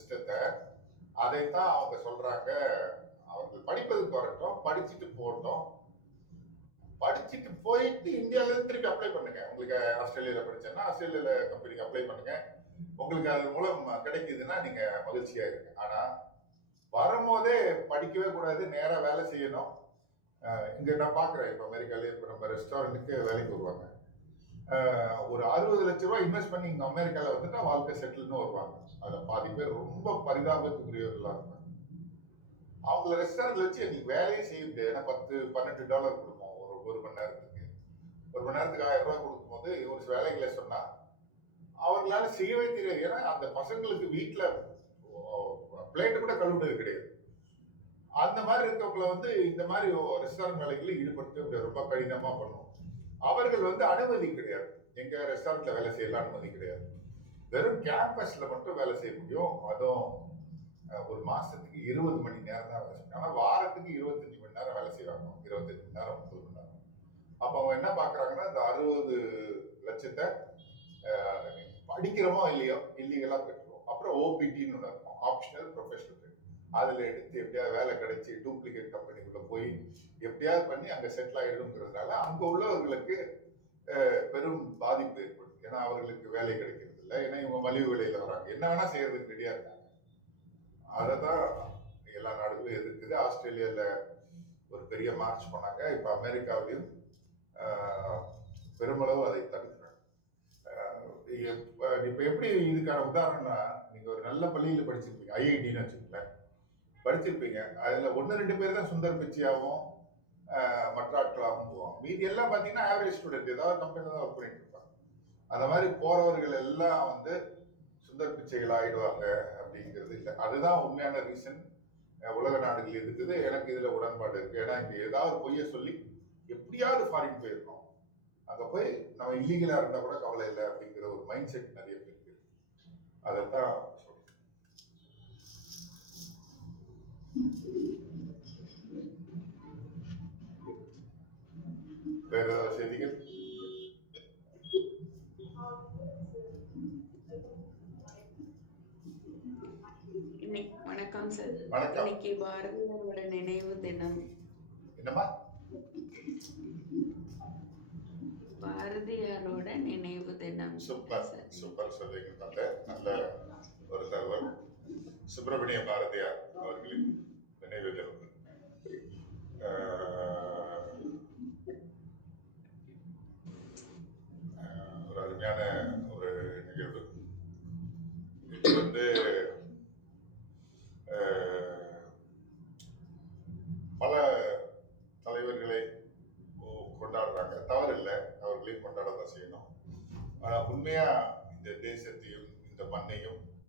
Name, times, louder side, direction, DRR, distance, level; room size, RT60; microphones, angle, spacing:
voice 1, 1.2-2.9 3.3-4.8 5.2-5.6 7.0-7.2 7.5-10.4 10.8-11.4 11.8-12.4 13.0-14.0 14.3-15.5 15.8-16.1 16.9-19.7 20.4-22.1 22.4-23.7 24.7-27.8 28.2-28.6 29.0-31.4 32.8-34.9 35.3-36.1 36.4-37.3 38.3-39.3 39.6-40.8 41.8-44.5 45.1-47.0 48.1-52.3 53.2-54.6 55.0-56.7 57.5-60.1 60.9-61.4 61.7-64.1 64.6-66.1 67.5-69.9 70.2-70.3 71.0-71.5 71.9-73.4 74.0-75.6 76.7-78.1 78.4-78.8 79.3-79.8 80.4-81.1 81.3-83.3 83.9-85.3 85.7-86.7 87.1-89.5 90.9-91.6 92.1-94.0 94.9-95.3 95.6-96.8 97.6-98.2 98.8-99.4 100.7-101.5 101.8-103.8 104.0-105.0 105.3-105.8 106.1-106.2 107.0-109.8 110.5-114.5 115.5-117.4 118.1-121.3 122.2-125.9 126.7-127.8 128.7-130.7 131.0-131.5 133.2-133.8 136.1-136.2 138.1-138.3 142.3-143.1 143.4-143.9 151.7-152.0 155.0-155.3 161.1-161.2 162.1-162.2 162.6-162.7 163.0-163.3 163.9-164.4 165.4-166.3 166.6-167.0 167.7-167.9 169.6-170.8 174.4-176.9 177.7-178.2 178.5-179.5 181.1-181.9 184.0-184.6 185.3-185.8 186.6-186.9 187.1-189.0 190.1-191.3 191.7-192.0 192.2-192.4 192.9-193.3, right 3 dB, 55° right, 1 dB, 0.5 m, -32 dB
voice 2, 137.4-138.6 138.9-139.1 140.6-140.7 141.6-142.1 143.5-143.7 144.6-144.8 145.6-146.5 146.7-146.9 147.3-147.5 149.0-149.1 149.4-149.7 150.1-150.3 151.4-151.6 156.1-157.0 157.4-157.5 158.4-158.5 163.1-163.2 164.4-164.5 164.9-165.0 166.6-167.1 170.9-171.1 171.4-171.5 173.5-174.0 175.8-176.0 178.6-178.8 179.1-179.3, left 2 dB, 80° left, 1 dB, 0.9 m, -36 dB
voice 3, 150.4-151.5 151.9-154.2 158.6-161.7, left 4 dB, 50° left, 4 dB, 0.6 m, -38 dB
5.0 x 2.2 x 3.1 m, 0.62 s
omnidirectional pair, 1.2 m